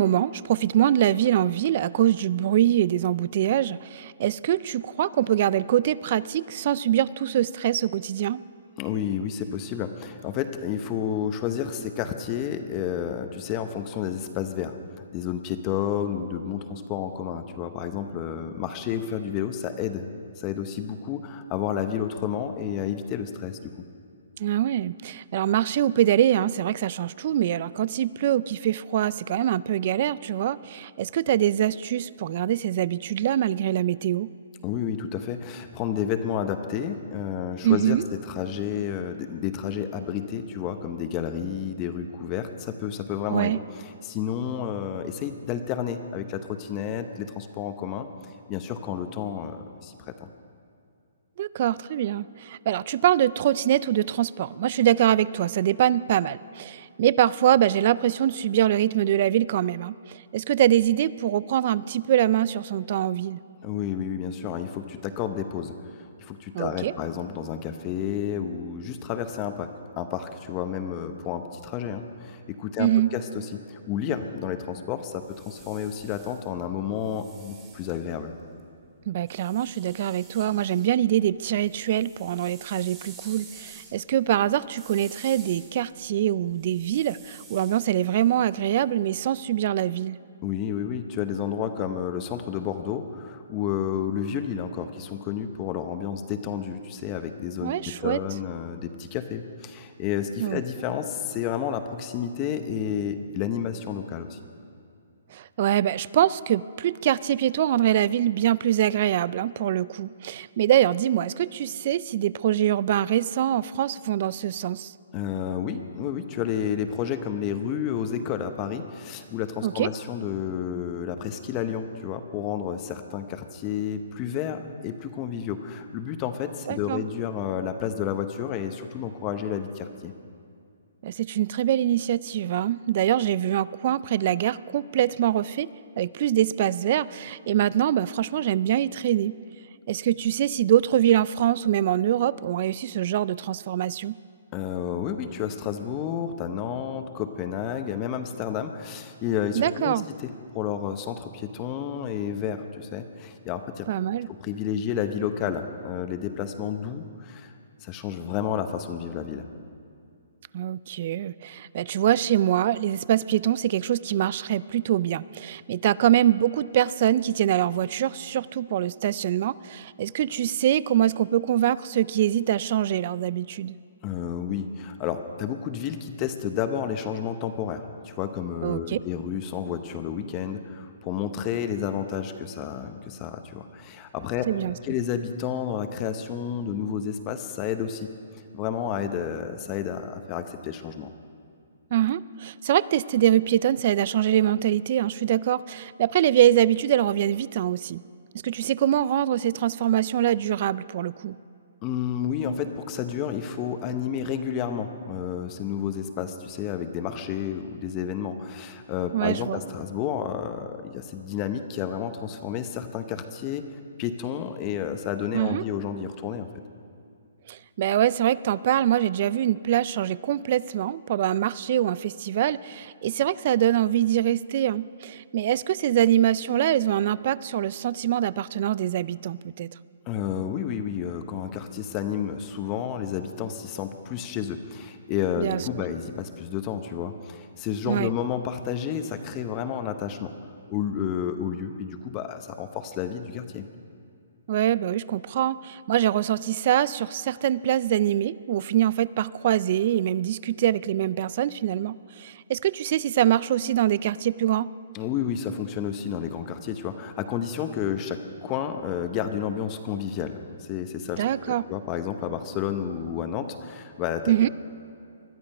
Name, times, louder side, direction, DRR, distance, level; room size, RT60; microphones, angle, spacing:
voice 1, 0.0-8.4 24.4-34.3 37.6-38.0 43.3-43.6 51.4-63.4 66.5-66.9 72.8-73.1 79.1-90.2 97.6-98.2 100.4-100.6 105.3-114.9 119.6-119.9 126.7-127.0 131.0-135.7 136.0-139.4 139.9-144.2 149.5-150.1 153.9-154.3 160.5-173.8 178.6-179.0 184.5-184.8 191.9-198.0 198.4-201.4 209.1-209.6 215.3-215.6 217.5-229.7 235.4-235.6 237.9-238.1 244.5-254.7 261.2-261.6 264.3-264.5, right 11 dB, 45° right, 20 dB, 0.3 m, -24 dB
voice 2, 8.8-14.8 15.1-20.1 20.4-23.7 34.6-38.0 38.2-48.1 48.5-49.9 50.2-50.3 63.6-69.7 70.0-78.3 90.4-104.4 115.1-130.1 144.5-153.9 154.3-157.5 157.8-159.5 174.0-184.5 184.8-188.1 188.5-191.1 201.8-213.7 214.0-216.5 230.1-240.3 240.7-243.7 254.9-264.3, left 9 dB, 25° left, 8 dB, 0.8 m, -31 dB
sound 1, 75.1-78.6 79.3-80.9 81.3-89.2, right 6 dB, 20° right, 2.6 m, -50 dB
20.5 x 12.5 x 5.4 m, 2.3 s
hypercardioid pair, 155°, 0 cm